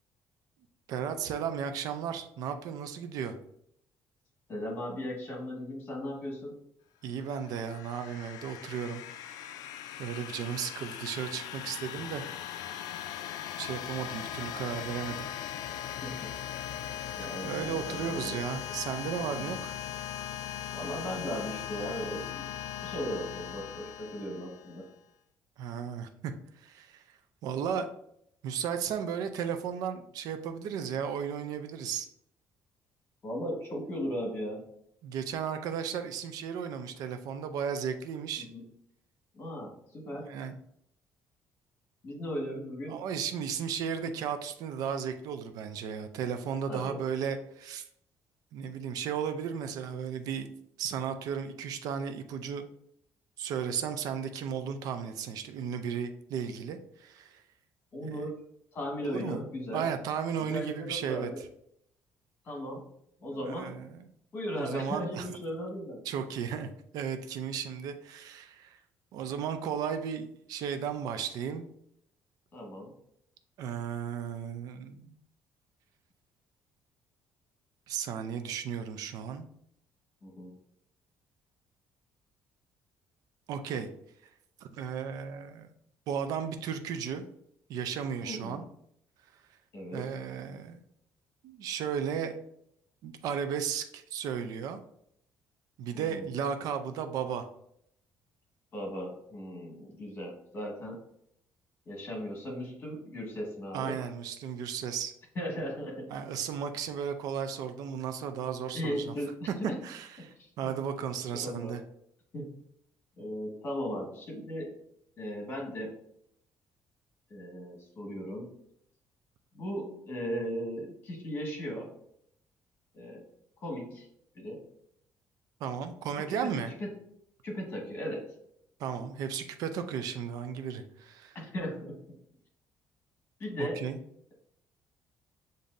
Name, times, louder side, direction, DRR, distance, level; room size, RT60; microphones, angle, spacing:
voice 1, 0.9-3.4 7.0-9.0 9.3-9.6 10.0-12.2 13.6-15.3 17.2-19.8 25.6-27.0 27.4-27.9 28.4-32.1 35.0-38.5 40.1-40.6 42.9-47.8 48.5-50.5 50.8-52.7 53.4-57.4 59.0-59.4 59.7-61.3 63.3-64.0 64.5-65.3 66.1-68.8 69.1-71.7 73.6-75.1 77.9-79.4 83.5-83.9 84.6-85.7 86.1-87.2 87.7-88.6 89.9-90.8 91.4-92.3 93.0-94.8 95.8-97.5 103.7-105.1 106.1-109.1 109.8-111.8 125.6-126.7 128.8-131.4 133.6-134.0, right 7 dB, 70° right, 8 dB, 0.4 m, -35 dB
voice 2, 4.5-6.6 16.0-16.3 17.1-18.4 19.3-19.6 20.7-22.5 22.8-24.9 33.2-34.6 38.5-38.6 39.3-40.3 42.0-43.0 46.7-47.1 57.9-58.4 58.7-59.8 60.4-61.4 62.4-62.8 63.2-63.7 64.3-66.0 72.5-72.9 80.2-80.6 88.2-88.6 89.7-90.1 95.9-96.3 98.7-101.0 101.9-104.0 105.3-106.1 108.7-109.8 110.4-110.7 111.3-111.8 112.3-112.5 113.2-114.7 115.2-115.9 117.3-118.5 119.5-121.9 122.9-123.2 123.6-124.1 124.3-124.6 126.2-126.5 126.8-126.9 127.4-128.2 131.3-132.0 133.4-133.8, equal, 30° left, -1 dB, 1.4 m, -37 dB
sound 1, 7.3-24.9, left 10 dB, 90° left, 0.3 m, -39 dB
6.9 x 2.6 x 2.5 m, 0.72 s
cardioid pair, 160°, 7 cm